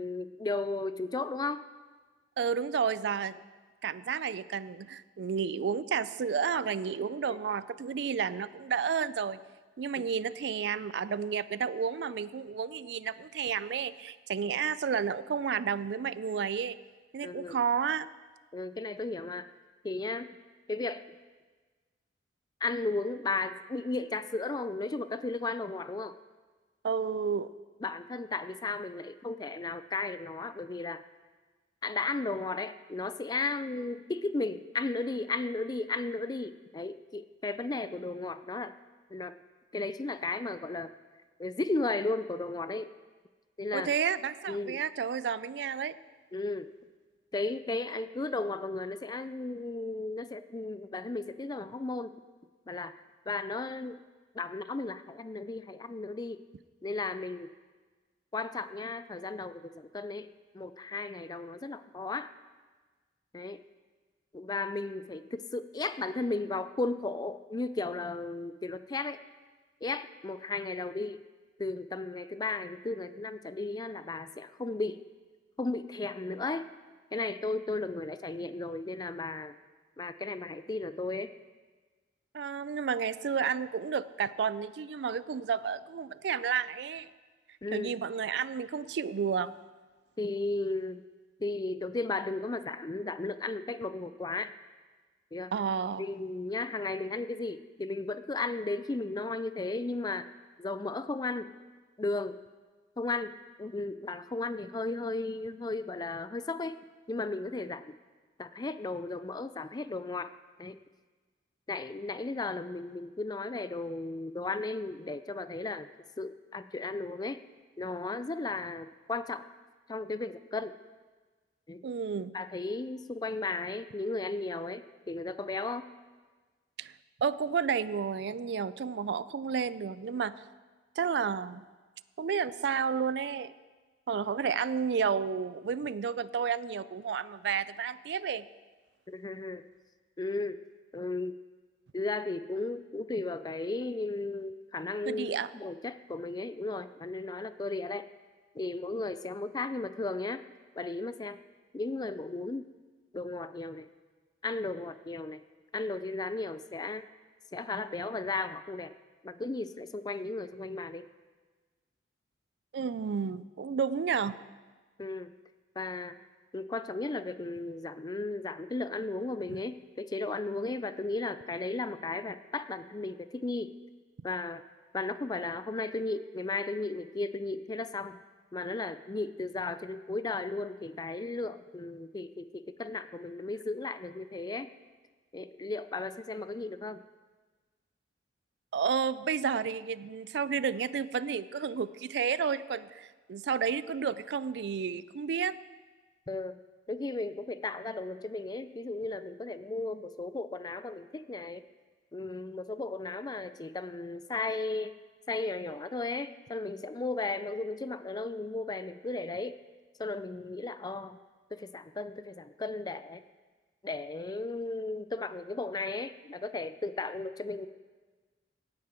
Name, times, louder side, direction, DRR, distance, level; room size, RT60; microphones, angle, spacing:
voice 1, 0.0-1.6 7.3-7.4 10.0-10.1 17.2-17.6 18.5-19.5 19.8-20.3 20.7-21.0 22.6-26.1 27.8-31.0 31.8-38.7 39.1-39.4 39.7-40.9 41.4-42.9 43.6-43.9 44.5-44.8 46.3-46.7 47.3-52.1 52.7-53.0 53.3-54.0 54.3-56.4 56.8-57.5 58.3-60.3 60.5-62.3 63.3-63.6 64.3-69.2 69.8-71.2 71.6-75.0 75.6-76.7 77.1-79.6 80.0-81.3 87.6-87.9 90.2-91.0 91.4-94.5 95.3-95.5 96.0-100.3 100.6-101.5 102.0-102.4 103.0-106.8 107.1-108.0 108.4-110.3 110.6-110.8 111.7-115.9 116.2-117.4 117.8-119.4 119.9-120.7 121.7-121.9 122.3-125.8 139.1-139.6 140.2-140.6 140.9-141.4 141.9-148.1 148.5-150.4 150.7-151.4 151.7-152.6 153.1-153.9 154.4-155.4 155.7-157.1 157.5-158.9 159.2-161.1 165.0-165.3 165.8-166.2 166.5-173.7 174.2-174.6 174.9-178.2 178.5-184.7 185.3-187.0 196.3-196.6 196.9-201.6 202.1-204.9 205.3-209.6 210.0-211.2 211.5-213.2 213.8-217.7, left 3 dB, 25° left, 13 dB, 0.4 m, -35 dB
voice 2, 2.4-3.4 3.8-9.4 9.8-16.8 17.1-18.1 26.8-27.5 43.7-45.9 82.3-87.1 87.7-89.5 95.5-96.0 121.8-122.3 126.8-126.9 127.2-130.3 131.0-131.6 132.2-133.5 134.1-138.5 145.1-145.5 162.7-164.3 188.7-195.5, right 6 dB, 75° right, 17 dB, 0.4 m, -31 dB
17.0 x 9.6 x 4.4 m, 1.4 s
head